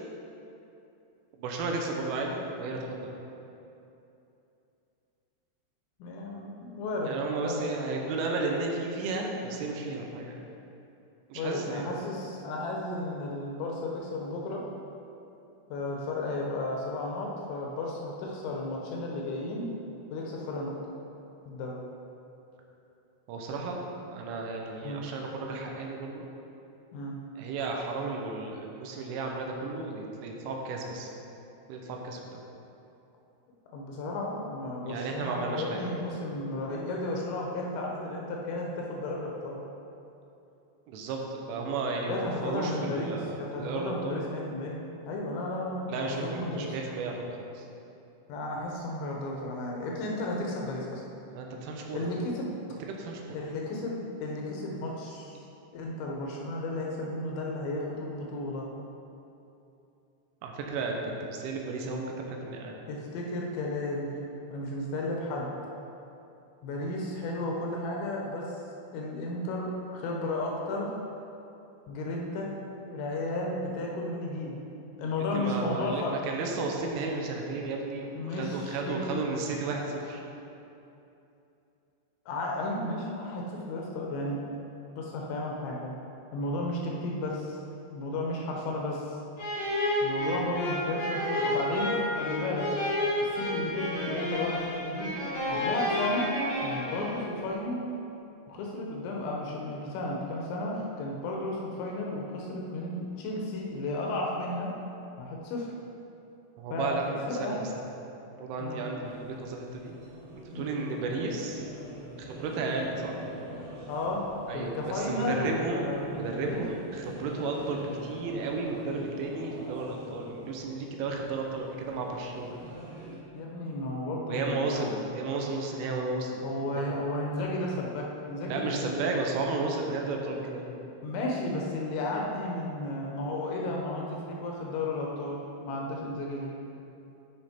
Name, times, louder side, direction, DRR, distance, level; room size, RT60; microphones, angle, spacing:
voice 1, 1.4-3.1 7.0-10.4 11.3-11.8 23.3-23.8 24.1-26.3 27.4-31.1 31.7-32.4 34.8-35.9 40.9-42.2 42.4-44.2 45.9-47.7 51.3-52.1 52.9-53.2 60.4-62.9 75.3-80.2 106.6-107.1 107.4-107.6 108.2-109.9 110.6-111.6 112.2-113.2 114.5-122.6 124.2-126.9 128.5-130.6, right 3 dB, 80° right, 1 dB, 3.3 m, -33 dB
voice 2, 6.0-7.7 11.3-14.6 15.7-19.7 20.1-20.8 21.5-21.8 24.8-25.1 26.9-27.2 33.7-39.6 42.1-44.8 45.1-46.8 48.3-51.0 51.9-52.5 53.3-55.4 55.7-58.7 62.9-65.5 66.6-68.6 68.9-70.9 71.9-72.6 72.9-74.6 75.0-76.2 78.1-79.2 82.3-84.4 85.0-85.9 86.3-87.6 87.9-89.2 90.0-92.7 93.2-95.1 95.5-96.3 96.6-97.9 98.5-104.8 105.2-105.7 106.7-107.6 108.6-108.9 110.5-110.8 113.9-114.2 114.5-116.6 123.3-124.8 126.4-129.2 131.0-136.6, left 2 dB, 75° left, -1 dB, 3.0 m, -33 dB
sound 1, 89.4-97.4, left 1 dB, 45° left, 1.3 m, -30 dB
sound 2, 109.0-123.2, right 1 dB, 55° right, 2.3 m, -44 dB
12.5 x 5.2 x 4.3 m, 2.8 s
omnidirectional pair, 5.7 m